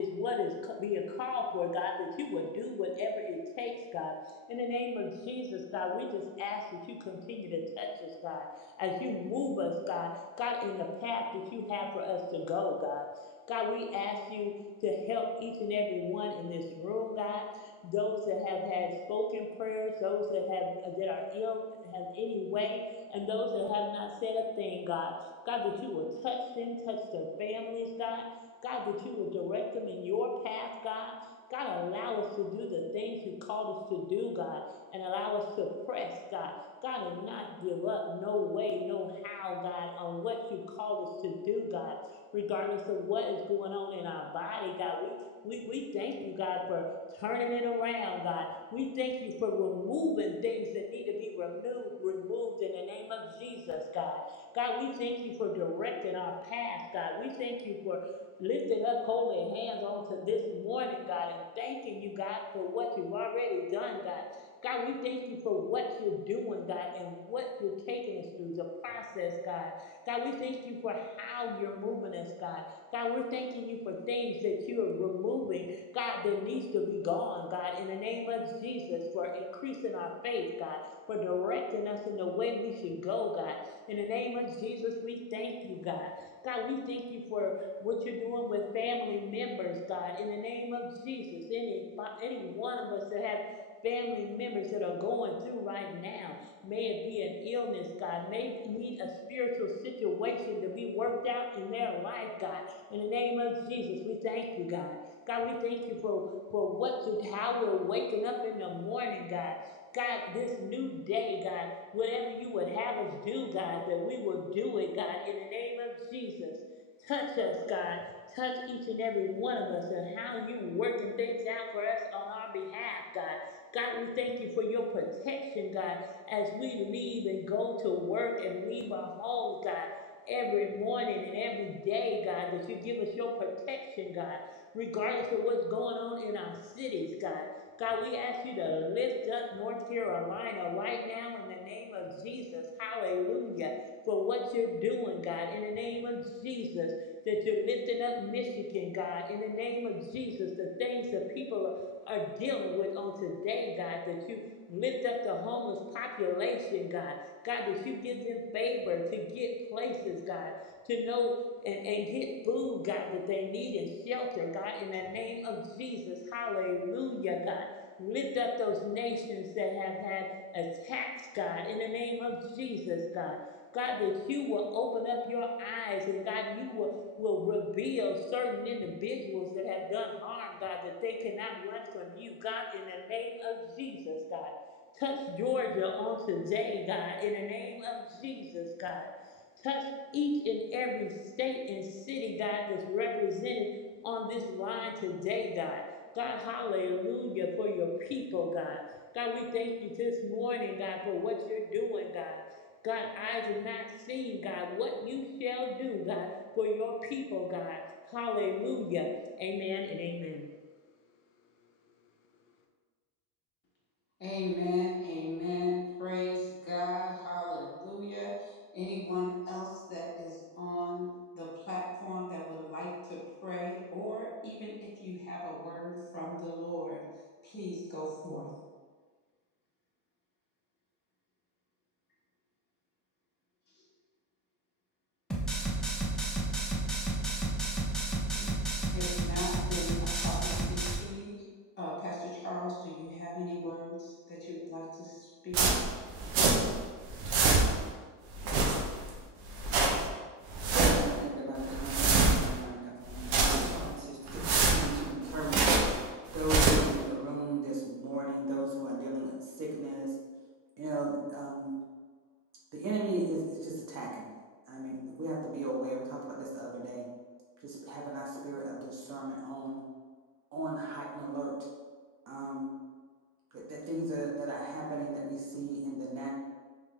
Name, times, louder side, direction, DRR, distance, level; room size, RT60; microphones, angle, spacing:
voice 1, 0.0-4.1 4.5-10.1 10.4-14.5 14.8-22.8 23.1-28.2 28.6-31.1 31.5-34.6 34.9-36.5 36.8-42.0 42.3-45.2 45.4-58.0 58.4-72.6 72.9-80.8 81.1-83.6 83.9-87.5 87.8-93.4 93.8-105.0 105.3-106.2 106.5-111.7 111.9-116.5 117.0-118.0 118.3-129.9 130.3-137.5 137.8-143.7 144.1-146.9 147.3-151.7 152.1-154.4 154.7-157.2 157.4-161.3 161.6-167.7 168.0-170.3 170.5-173.4 173.7-176.9 177.2-184.5 184.9-189.1 189.6-193.7 194.0-195.8 196.1-198.8 199.1-202.4 202.8-206.3 206.6-207.8 208.1-209.1 209.4-210.5, left 5 dB, 65° left, 3 dB, 0.6 m, -34 dB
voice 2, 214.2-227.0 227.4-228.5 233.7-233.8 238.3-241.5 241.8-245.6, left 2 dB, 25° left, -6 dB, 1.4 m, -37 dB
sound 1, 235.3-240.9, right 2 dB, ahead, 0.4 m, -32 dB
sound 2, 245.5-246.8 247.1-247.9 248.3-249.1 249.5-250.1 250.5-251.2 251.6-252.6 253.1-253.9 254.3-256.0 256.3-257.0, right 3 dB, 65° right, 0.9 m, -27 dB
voice 3, 250.7-253.3 253.6-255.7 256.3-260.1 260.8-261.8 262.7-264.3 264.7-267.1 267.6-269.8 270.5-271.5 272.3-272.7 273.5-276.3, right 2 dB, 40° right, -3 dB, 1.1 m, -36 dB
3.8 x 3.2 x 3.2 m, 1.4 s
supercardioid pair, 130°, 41 cm